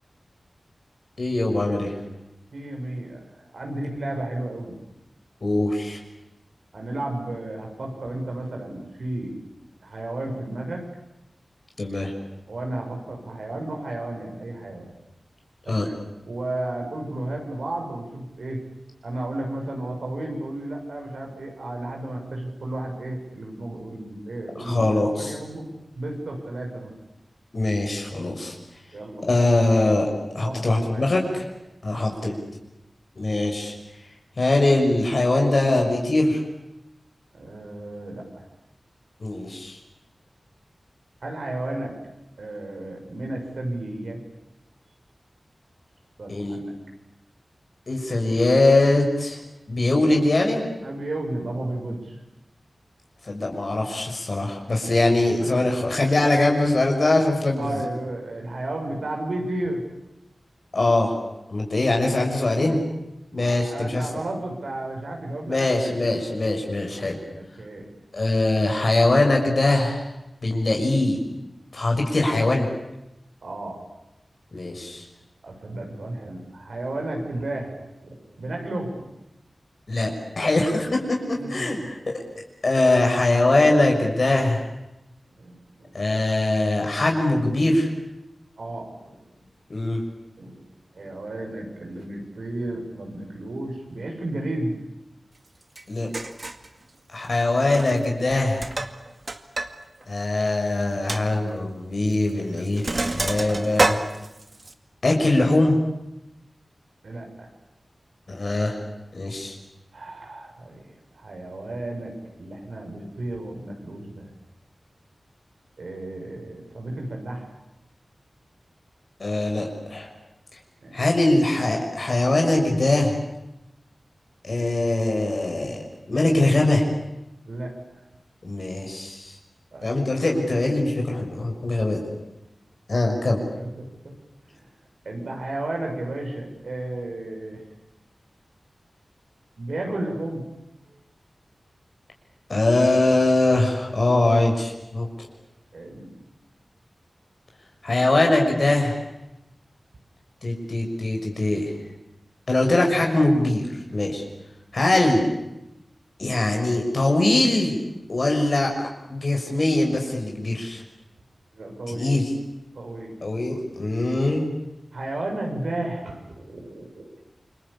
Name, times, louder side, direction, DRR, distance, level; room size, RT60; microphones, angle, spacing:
voice 1, 1.2-1.9 5.4-6.0 11.8-12.1 15.7-15.9 24.5-25.4 27.5-28.6 29.2-30.1 30.3-31.4 31.8-32.3 33.2-33.7 34.4-36.4 39.2-39.8 46.3-46.7 47.9-49.4 49.7-50.7 53.2-57.7 60.7-61.1 61.5-62.8 63.3-64.1 65.5-67.2 68.1-70.0 70.4-71.2 71.7-72.7 74.5-75.0 79.9-81.2 81.5-82.1 82.6-84.7 85.9-87.9 89.7-90.0 95.9-96.1 97.1-98.7 100.1-104.0 105.0-105.8 108.3-108.8 109.1-109.5 119.2-120.1 120.9-123.2 124.4-126.9 128.4-129.4 129.8-132.0 132.9-133.4 142.5-145.1 147.8-149.0 150.4-151.7 152.5-154.2 154.7-155.3 156.2-157.8 158.1-158.7 159.1-160.8 161.9-162.3 163.2-164.5, left 2 dB, 60° left, 1 dB, 6.4 m, -22 dB
voice 2, 2.5-4.8 6.7-9.3 9.8-10.8 12.5-14.9 15.7-15.9 16.3-18.6 19.0-25.7 25.9-26.9 28.9-29.4 30.4-30.6 30.9-31.2 31.9-32.4 37.3-38.4 41.2-41.9 42.4-44.2 46.2-46.6 50.8-52.2 55.4-55.5 57.6-59.8 63.3-66.1 67.4-67.9 73.4-73.8 75.4-77.7 78.0-79.0 81.3-81.9 85.4-86.0 88.6-89.4 90.4-90.6 90.9-94.7 107.0-107.5 109.9-114.3 115.8-117.5 120.8-121.0 127.5-128.0 129.7-129.9 133.6-134.1 134.5-134.7 135.0-137.6 139.6-140.4 145.7-146.1 161.5-162.1 162.7-163.1 163.5-163.6 164.9-167.2, right 1 dB, 80° right, 1 dB, 7.3 m, -33 dB
Sink (filling or washing), 95.8-95.9 96.1-96.7 97.6-98.0 98.3-99.7 100.0-100.1 100.5-100.6 101.1-101.2 102.1-102.3 102.6-104.7, right 2 dB, 45° right, 2.1 m, -27 dB
29.0 x 23.0 x 8.7 m, 0.91 s
cardioid pair, 45°, 0 cm